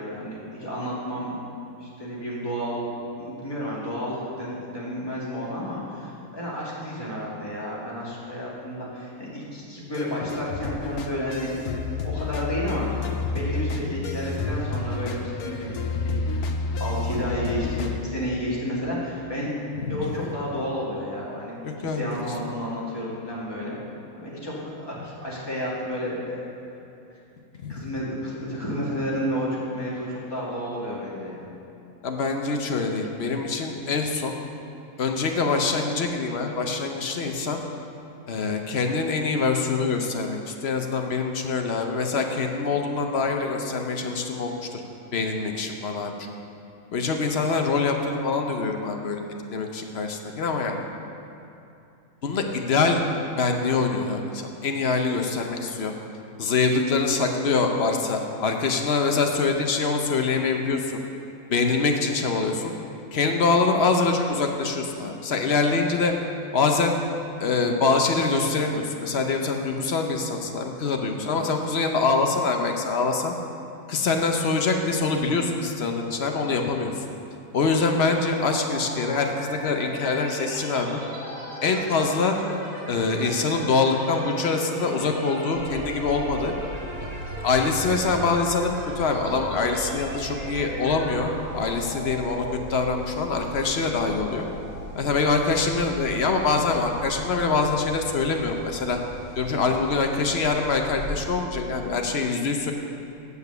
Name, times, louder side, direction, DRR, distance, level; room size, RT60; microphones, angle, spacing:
voice 1, 0.0-1.4 1.8-2.9 3.2-11.6 11.9-16.4 16.8-19.6 19.9-23.8 24.1-26.4 27.7-31.5, equal, 15° left, -7 dB, 2.2 m, -31 dB
sound 1, 9.9-18.0, left 4 dB, 90° left, 1.2 m, -30 dB
voice 2, 19.8-20.1 21.6-22.2 27.6-27.9 32.0-34.3 35.0-37.6 38.3-44.8 45.1-46.3 46.9-49.2 49.5-50.8 52.2-53.0 53.3-55.9 56.4-61.0 61.5-62.7 63.1-66.1 66.5-66.9 67.4-73.3 73.9-77.0 77.5-81.0 81.6-82.4 82.9-86.5 87.0-87.1 87.4-94.4 95.0-99.0 99.4-102.7, left 4 dB, 55° left, 3 dB, 0.9 m, -24 dB
sound 2, 78.5-96.2, right 1 dB, 35° right, 2.2 m, -38 dB
sound 3, 85.5-101.2, right 1 dB, 80° right, 1.6 m, -39 dB
8.2 x 7.0 x 6.7 m, 2.7 s
omnidirectional pair, 1.5 m